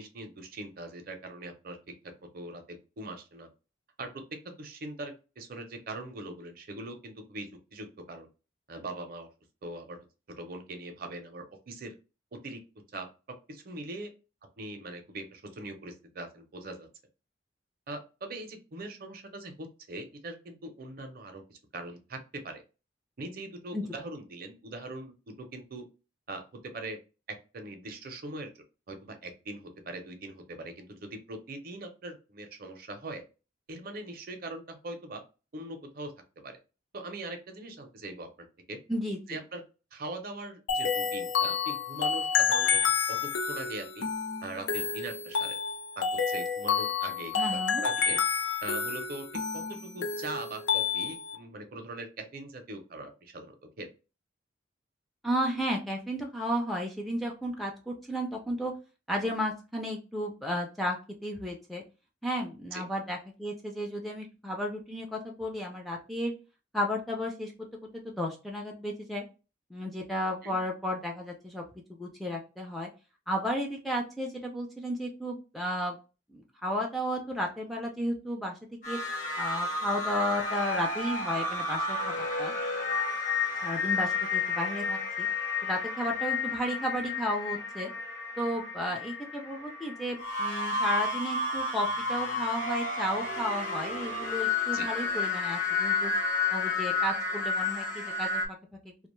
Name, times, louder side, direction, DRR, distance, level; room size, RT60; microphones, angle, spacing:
voice 1, 0.0-1.8 2.3-3.5 4.0-8.3 8.7-9.3 9.6-10.0 10.4-12.0 12.3-12.6 12.9-13.1 13.5-14.1 14.6-16.9 17.9-22.6 23.2-25.9 26.3-27.0 27.3-33.2 33.7-35.2 35.5-36.6 36.9-38.8 39.3-39.6 39.9-42.8 43.1-44.1 44.4-45.6 46.0-48.2 48.6-49.3 49.5-53.9 62.7-62.8 70.4-70.6 84.0-84.1 94.7-94.9, right 2 dB, 50° right, 5 dB, 0.6 m, -41 dB
sound 1, 40.7-51.4, left 6 dB, 90° left, 0.5 m, -29 dB
voice 2, 47.4-47.8 55.2-58.7 59.1-61.0 61.2-61.8 62.2-66.3 66.7-67.5 68.0-69.2 69.7-71.6 72.0-72.9 73.3-76.0 76.3-78.5 78.9-79.0 79.4-82.5 83.6-85.3 85.6-87.9 88.4-96.1 96.5-98.4, equal, ahead, 0 dB, 0.3 m, -33 dB
sound 2, 78.8-98.5, left 3 dB, 45° left, 0.7 m, -31 dB
2.4 x 2.2 x 3.0 m, 0.32 s
head